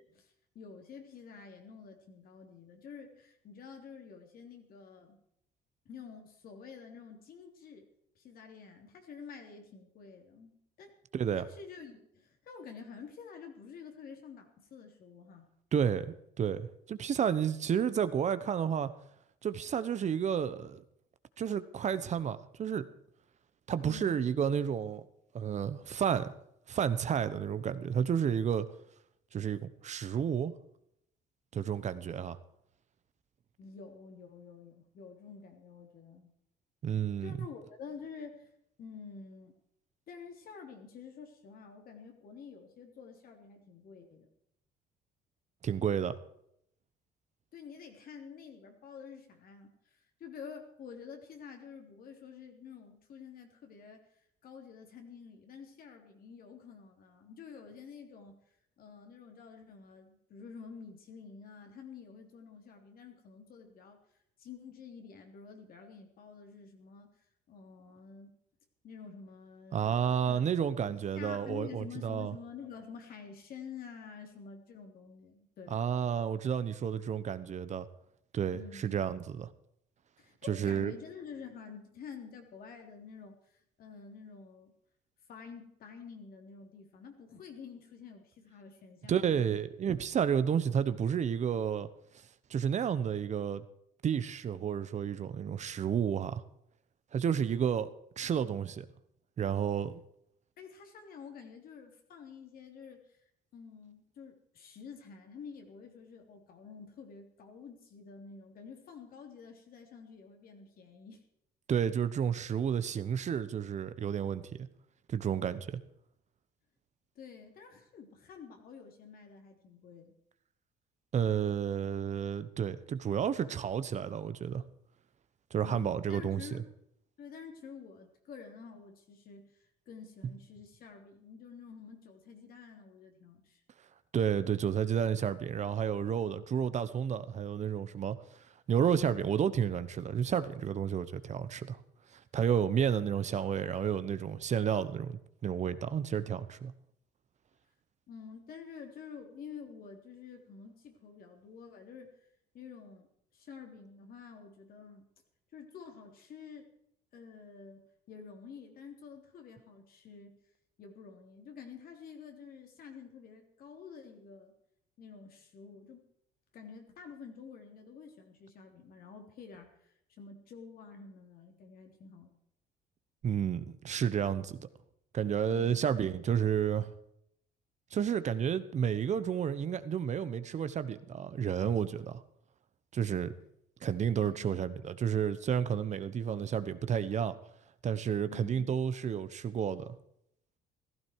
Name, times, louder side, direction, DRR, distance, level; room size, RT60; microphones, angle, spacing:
voice 1, 0.0-5.2 5.9-7.9 8.2-10.9 11.3-15.5 23.8-24.3 33.6-36.3 37.2-38.5 38.8-39.5 40.1-44.3 47.5-54.1 54.4-58.4 58.8-64.0 64.4-67.1 67.5-68.3 68.8-70.5 71.2-75.8 78.5-79.0 80.2-84.7 85.3-89.3 100.6-103.2 103.5-111.2 117.2-120.1 125.6-126.6 127.2-133.6 148.1-152.1 152.5-155.1 155.5-156.7 157.1-160.3 160.8-164.5 165.0-166.1 166.5-169.9 170.2-172.3 175.5-175.9 184.2-184.6 188.3-188.8, left 6 dB, 60° left, 4 dB, 3.3 m, -49 dB
voice 2, 11.1-11.5 15.7-18.9 19.4-20.8 21.4-22.8 23.7-25.0 25.3-26.3 26.7-28.7 29.3-30.5 31.5-32.4 36.8-37.4 45.6-46.2 69.7-72.3 75.7-77.9 78.3-79.5 80.5-80.9 89.1-91.9 92.5-93.6 94.0-96.4 97.1-97.9 98.2-98.9 99.4-99.9 111.7-114.4 115.1-115.8 121.1-124.6 125.5-126.5 134.1-138.2 138.7-141.8 142.1-146.7 173.2-174.7 175.1-176.9 177.9-182.2 182.9-183.3 183.8-187.3 187.8-189.9, right 8 dB, 45° right, 13 dB, 1.1 m, -31 dB
15.5 x 14.0 x 4.7 m, 0.73 s
cardioid pair, 110°, 17 cm